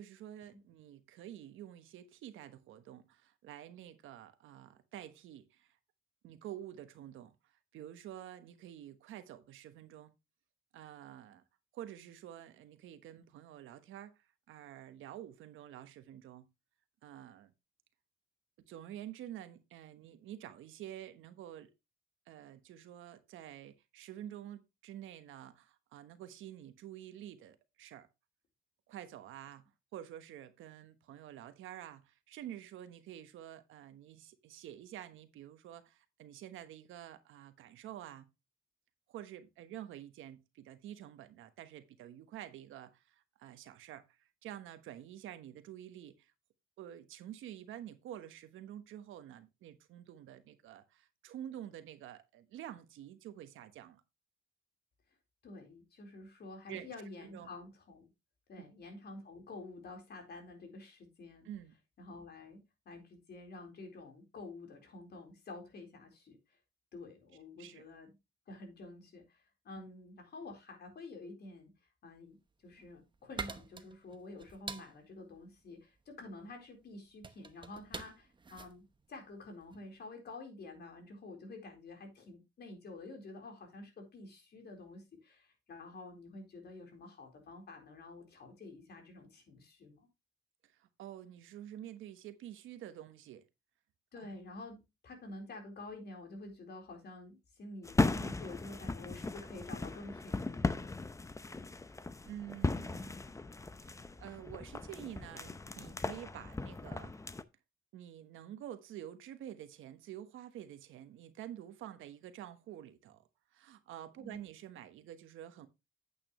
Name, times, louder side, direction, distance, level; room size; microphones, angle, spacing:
voice 1, 0.0-5.8 6.2-10.1 10.7-11.4 11.7-16.5 17.0-17.5 18.7-21.7 22.3-28.1 28.9-38.3 39.1-46.3 46.8-54.0 56.7-56.9 57.2-57.5 58.6-58.7 61.4-61.7 67.6-67.8 90.6-93.4 94.1-94.3 102.2-103.1 103.8-107.1 107.9-113.2 113.5-115.7, right 11 dB, 85° right, 1.2 m, -49 dB
voice 2, 55.4-58.1 58.5-61.5 62.0-66.6 66.9-68.1 68.5-71.7 72.0-90.1 94.1-100.9 114.2-114.5, left 2 dB, 55° left, 4.1 m, -49 dB
sound 1, 72.5-79.9, right 4 dB, 25° right, 1.0 m, -47 dB
sound 2, 97.8-107.4, left 3 dB, 15° left, 0.7 m, -37 dB
9.0 x 8.4 x 3.1 m
cardioid pair, 90°, 20 cm